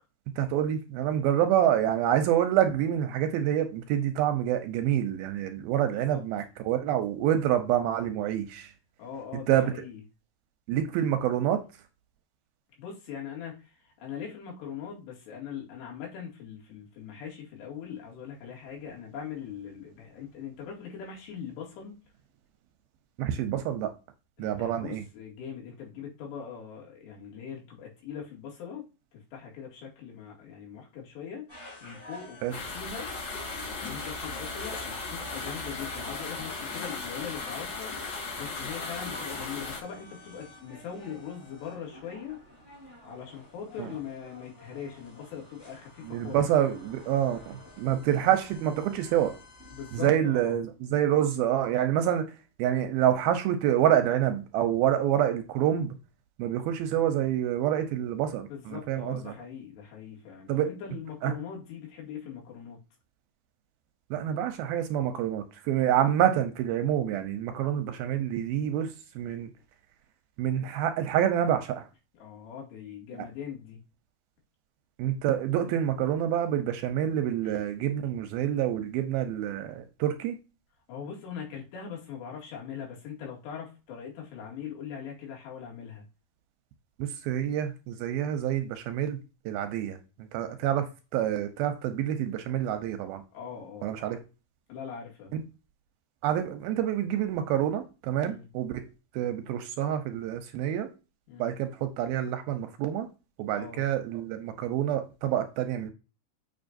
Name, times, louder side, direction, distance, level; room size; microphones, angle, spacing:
voice 1, 0.4-8.7 9.5-9.7 10.7-11.6 23.2-23.9 24.4-25.0 32.4-32.5 43.8-43.9 46.0-49.3 49.9-52.3 52.6-55.9 56.4-59.3 60.5-60.7 61.2-61.3 64.1-69.5 70.4-71.9 75.0-80.4 87.0-89.2 89.5-90.0 90.3-93.2 93.8-94.2 95.3-95.4 96.2-98.9 99.1-100.9 101.4-103.1 103.4-105.9, right 11 dB, 80° right, 2.3 m, -27 dB
voice 2, 5.8-6.2 9.0-10.0 12.8-22.0 24.4-28.8 29.3-31.5 31.8-33.1 33.8-37.9 38.4-42.4 43.0-46.8 49.7-50.5 58.5-62.8 66.0-66.3 72.1-73.8 75.6-75.7 77.4-77.6 80.9-86.0 93.3-93.9 94.7-95.3 98.2-98.5 101.3-101.5 103.5-103.8, left 7 dB, 90° left, 4.4 m, -41 dB
sound 1, 31.5-50.1, left 2 dB, 20° left, 3.4 m, -50 dB
sound 2, 32.5-39.8, left 3 dB, 50° left, 4.0 m, -37 dB
6.9 x 6.5 x 2.6 m
omnidirectional pair, 4.7 m